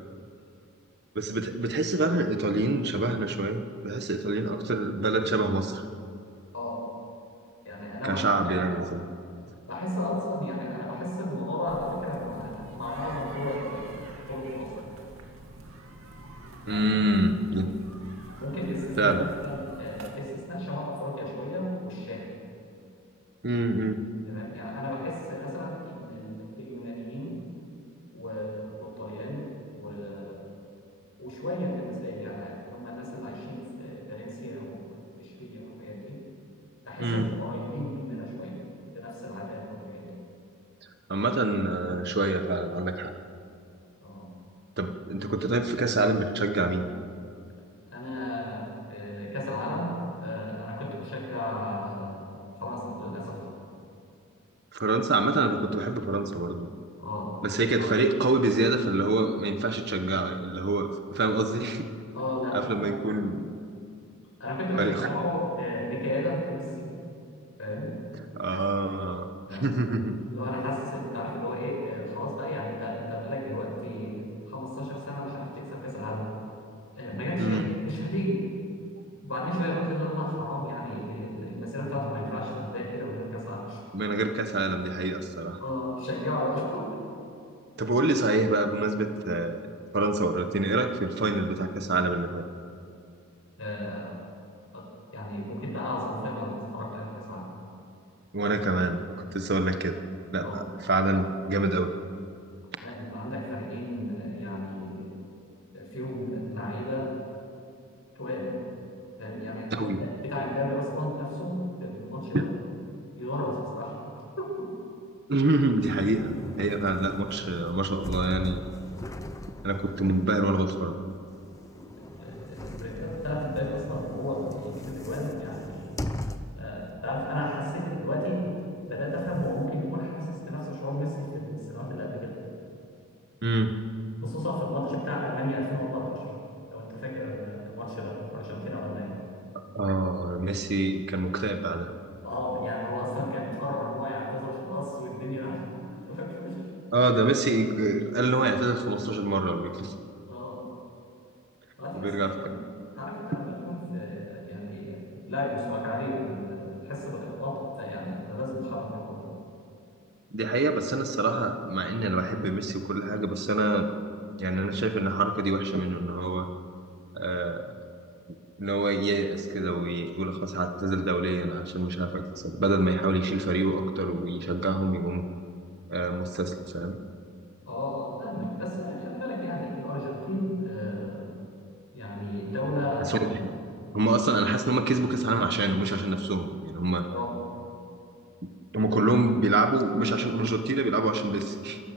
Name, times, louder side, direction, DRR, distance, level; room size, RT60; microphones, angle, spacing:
voice 1, 1.1-5.8 8.0-9.0 16.7-17.7 19.0-19.4 23.4-24.0 37.0-37.3 41.1-43.1 44.8-46.9 54.7-56.7 57.4-61.9 62.5-63.6 64.8-65.0 68.3-69.3 69.6-70.2 77.4-77.7 83.9-85.6 87.8-89.7 89.9-92.5 98.3-100.0 100.3-102.0 109.7-110.0 112.3-112.5 115.3-118.6 119.6-121.0 133.4-133.8 139.7-141.9 146.9-149.9 152.0-152.6 160.3-163.9 164.4-166.5 167.1-167.7 168.6-175.3 175.9-177.0 183.1-183.5 183.9-187.0 188.4-191.8, right 2 dB, 50° right, 8 dB, 1.4 m, -26 dB
voice 2, 6.5-6.8 7.6-8.2 9.7-14.0 14.3-14.9 16.6-16.9 18.4-22.3 24.3-27.4 28.1-30.5 31.2-36.2 36.9-38.6 38.9-40.1 44.0-44.3 47.9-49.9 50.2-52.3 52.6-53.4 57.0-57.3 62.1-62.6 64.4-66.9 67.6-67.9 69.5-69.7 70.3-76.3 77.0-78.4 79.2-83.8 85.6-86.9 93.6-94.1 94.7-94.9 95.1-97.5 100.4-100.6 102.8-105.2 105.7-107.1 108.2-108.5 109.2-112.5 113.2-114.7 122.0-125.9 126.5-128.5 128.9-132.4 134.2-136.3 136.7-139.1 142.2-146.6 150.3-150.6 151.8-152.5 152.9-159.4 177.7-181.3 181.9-183.1 187.1-187.3, left 1 dB, 75° left, -1 dB, 7.0 m, -33 dB
sound 1, 11.7-20.1, right 2 dB, 80° right, 2.7 m, -46 dB
sound 2, 115.8-126.8 127.2-127.3 128.8-129.7, left 1 dB, 15° left, 0.8 m, -40 dB
27.5 x 15.5 x 7.8 m, 2.4 s
head